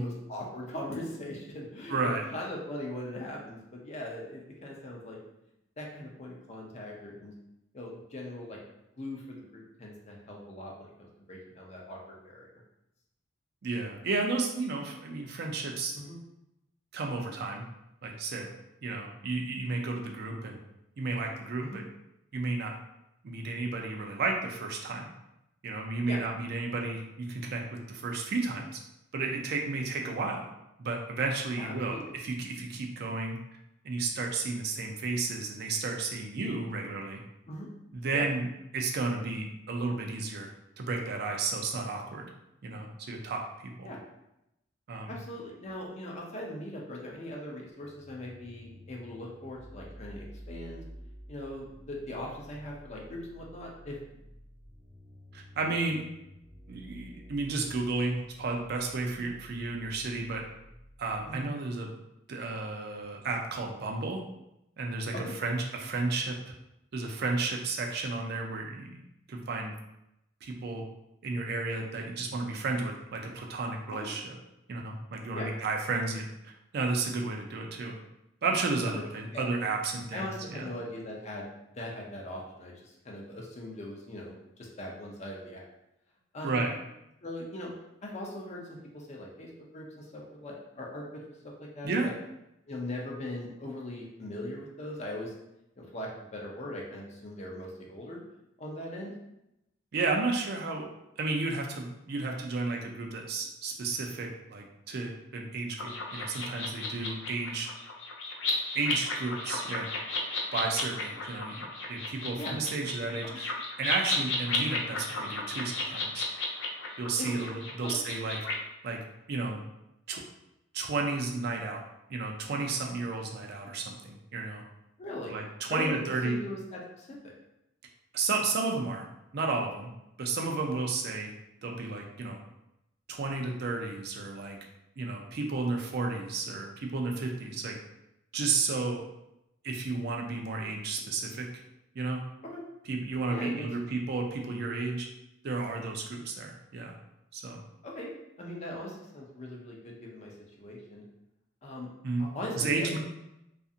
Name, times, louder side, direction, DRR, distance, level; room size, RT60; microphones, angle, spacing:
voice 1, 0.0-5.2 5.8-7.3 7.7-8.6 9.0-12.6 16.0-16.2 21.6-21.8 26.0-26.2 31.6-32.1 37.5-37.7 38.1-38.3 43.8-44.0 45.1-50.8 51.3-54.0 59.2-59.3 61.3-61.4 65.1-65.3 73.9-74.1 75.3-75.5 79.0-79.1 79.3-79.4 80.1-81.5 81.7-85.6 86.3-86.7 87.2-87.7 88.0-92.1 92.7-95.3 95.8-98.2 98.6-99.1 112.4-112.6 113.2-113.3 117.2-117.4 117.8-118.0 125.0-125.3 125.7-127.2 142.4-142.6 143.3-143.7 147.8-151.0 151.6-151.9 152.2-153.0, left 1 dB, 35° left, -1 dB, 0.5 m, -40 dB
voice 2, 1.9-2.2 13.6-16.0 16.9-17.6 18.0-18.5 18.8-20.6 21.0-21.8 22.3-22.7 23.2-25.1 25.6-27.6 27.9-28.7 29.1-30.4 30.8-33.4 33.8-37.2 37.9-38.5 38.7-42.3 42.6-43.4 43.8-43.9 44.9-45.2 55.3-56.0 56.7-60.4 61.0-61.9 62.3-64.2 64.8-66.4 66.9-69.0 69.3-69.7 70.4-70.8 71.2-74.4 74.7-77.9 78.4-80.7 86.4-86.7 91.8-92.1 99.9-100.9 101.2-107.7 108.7-109.9 110.5-111.6 111.9-113.5 113.8-116.2 117.0-118.4 118.8-119.0 119.3-119.6 120.1-120.2 120.7-121.8 122.1-124.6 125.3-126.4 128.1-129.0 129.3-129.9 130.2-131.3 131.6-132.4 133.1-134.6 135.0-137.8 138.3-139.0 139.6-141.5 142.0-142.2 142.9-145.1 145.4-146.9 147.3-147.6 152.0-152.3 152.6-153.0, right 3 dB, 55° right, 1 dB, 0.4 m, -32 dB
sound 1, 47.8-61.4, equal, 10° right, 0.8 m, -51 dB
sound 2, 105.8-118.5, left 3 dB, 85° left, 0.5 m, -34 dB
2.6 x 2.5 x 2.4 m, 0.86 s
head